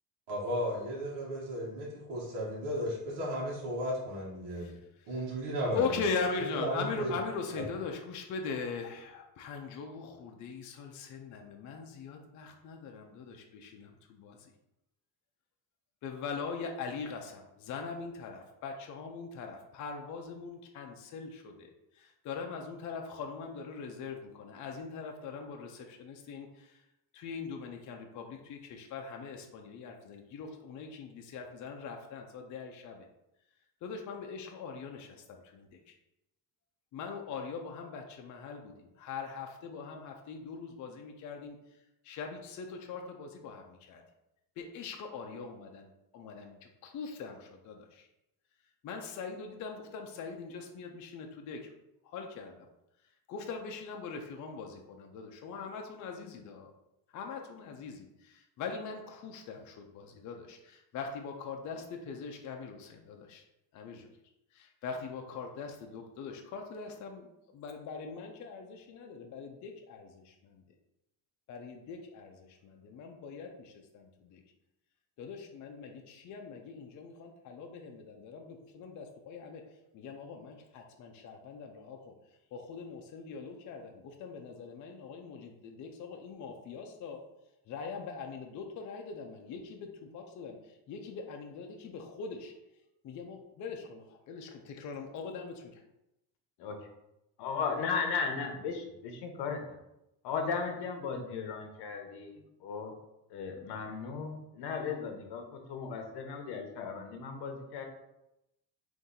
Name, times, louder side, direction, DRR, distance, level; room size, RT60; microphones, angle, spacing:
voice 1, 0.3-4.7 5.1-6.0 6.4-7.1 7.5-7.6, equal, 80° right, -5 dB, 1.1 m, -35 dB
voice 2, 5.7-14.4 16.0-21.7 22.2-26.5 27.1-33.0 33.8-35.1 35.5-35.7 36.9-41.5 42.1-44.0 44.6-45.9 46.1-47.8 48.8-51.6 52.1-52.5 53.3-56.7 57.1-58.1 58.6-63.4 63.7-64.1 64.6-67.3 67.5-70.2 71.5-74.4 75.2-79.6 79.9-82.1 82.5-87.2 87.7-89.9 90.1-90.6 90.9-92.5 93.0-95.5, left 5 dB, 50° left, 2 dB, 0.5 m, -41 dB
voice 3, 97.4-99.6 100.2-102.3 102.6-102.9 103.3-107.8, left 5 dB, 75° left, 4 dB, 0.8 m, -36 dB
4.0 x 2.6 x 3.8 m, 0.89 s
cardioid pair, 145°, 40 cm